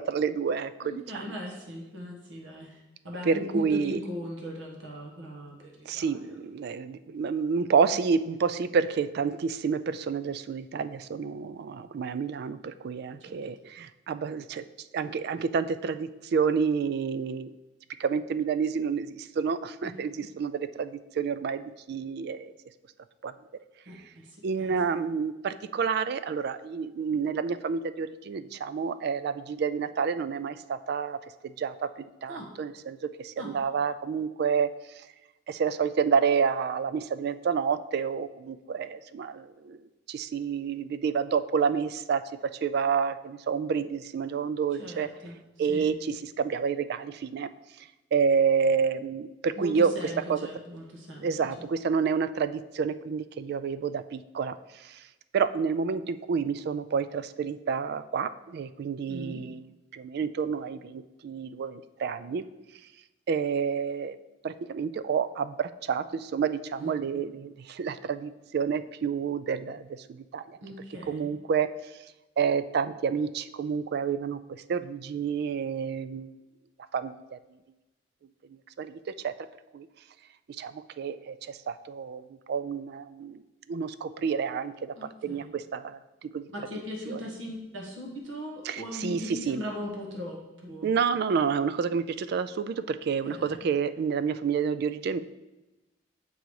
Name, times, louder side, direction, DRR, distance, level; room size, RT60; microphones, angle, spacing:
voice 1, 0.1-1.2 3.3-4.0 5.9-6.2 6.5-12.6 12.8-13.5 14.1-14.6 14.9-17.5 18.0-19.1 19.4-20.1 20.4-20.5 20.8-20.9 21.2-21.6 21.9-22.4 23.2-23.3 24.4-30.5 30.9-31.2 31.6-31.7 32.2-33.0 33.4-34.7 35.6-39.3 40.1-42.2 42.6-45.1 45.6-45.9 46.4-47.5 48.1-49.9 50.3-50.4 51.2-52.5 52.8-54.0 54.4-54.5 55.3-59.6 60.1-60.8 61.2-61.7 62.0-62.4 63.3-64.2 64.7-66.0 66.3-67.5 67.8-69.8 70.3-70.4 71.1-71.7 72.4-74.4 74.7-76.3 76.9-77.1 78.8-78.9 80.6-80.7 81.0-81.2 81.9-82.2 82.5-83.3 83.7-84.7 85.2-85.4 85.7-85.8 86.3-86.5 87.1-87.2 88.7-89.6 90.8-92.7 93.1-95.2, right 6 dB, 55° right, 13 dB, 0.3 m, -28 dB
voice 2, 0.8-6.2 13.3-13.5 19.8-19.9 23.9-24.8 32.3-32.5 33.4-33.5 44.8-45.9 49.6-51.7 59.1-59.5 66.8-66.9 70.6-71.3 84.9-85.5 86.5-90.9 93.2-93.6, left 1 dB, 80° right, -1 dB, 1.3 m, -39 dB
6.9 x 3.9 x 4.7 m, 1.0 s
head